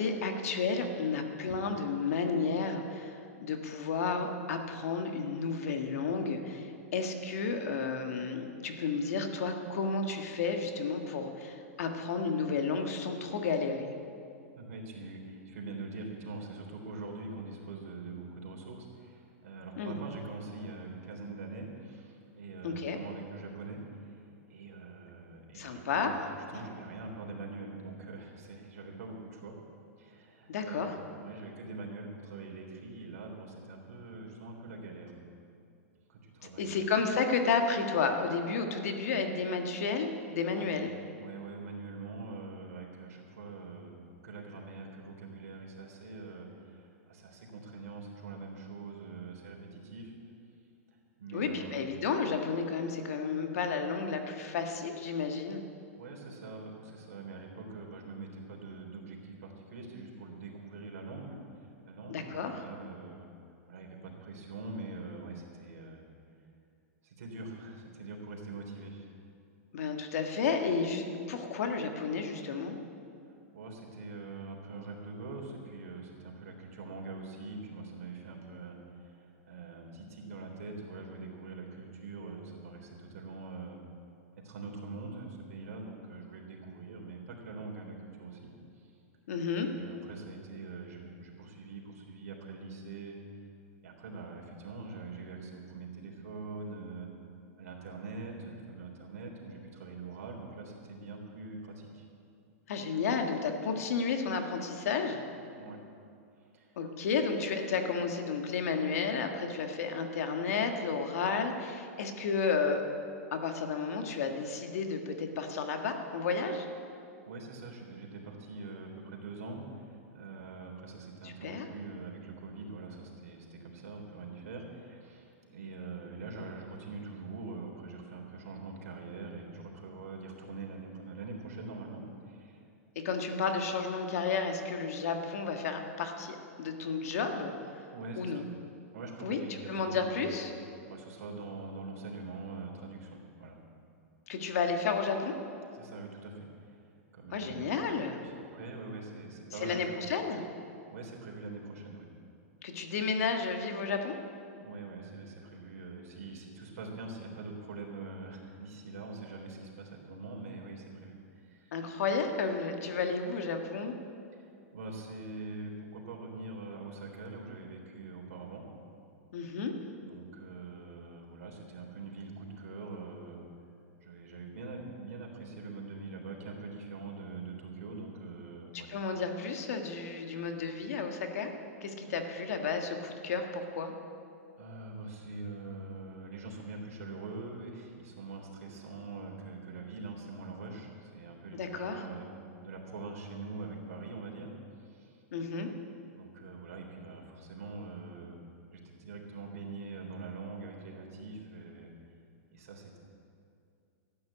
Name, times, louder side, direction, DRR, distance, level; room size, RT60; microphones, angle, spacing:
voice 1, 0.0-13.9 19.8-19.9 22.6-23.0 25.5-26.1 26.5-26.6 30.5-30.9 36.4-40.9 51.3-55.6 62.1-62.7 69.7-72.8 89.3-89.7 102.7-105.2 106.8-112.8 113.3-116.7 121.2-121.7 132.9-137.5 138.2-138.4 139.2-139.4 139.7-140.5 144.3-145.3 147.3-148.2 149.6-150.4 152.6-154.2 161.7-164.0 169.3-169.7 178.7-181.5 181.8-183.9 191.5-192.0 195.3-195.7, left 5 dB, 70° left, 5 dB, 1.7 m, -32 dB
voice 2, 14.6-29.6 30.0-30.9 31.2-35.1 36.1-36.9 40.5-40.7 41.2-43.9 44.2-50.1 51.2-51.8 56.0-63.3 63.7-66.0 67.0-69.1 73.2-83.8 84.4-88.5 89.7-93.2 93.8-97.1 97.6-102.0 105.5-105.8 106.5-106.8 117.3-132.6 137.9-138.4 138.9-140.5 140.8-143.6 145.7-146.8 147.1-147.8 148.2-150.0 150.9-152.1 154.6-161.2 161.4-161.7 164.3-168.7 170.0-173.4 174.0-178.9 184.6-192.3 192.6-194.5 194.9-195.2 196.1-198.4 198.7-201.9 202.5-203.0, right 3 dB, 75° right, 0 dB, 3.4 m, -44 dB
13.5 x 9.5 x 8.1 m, 2.5 s
hypercardioid pair, 150°, 8 cm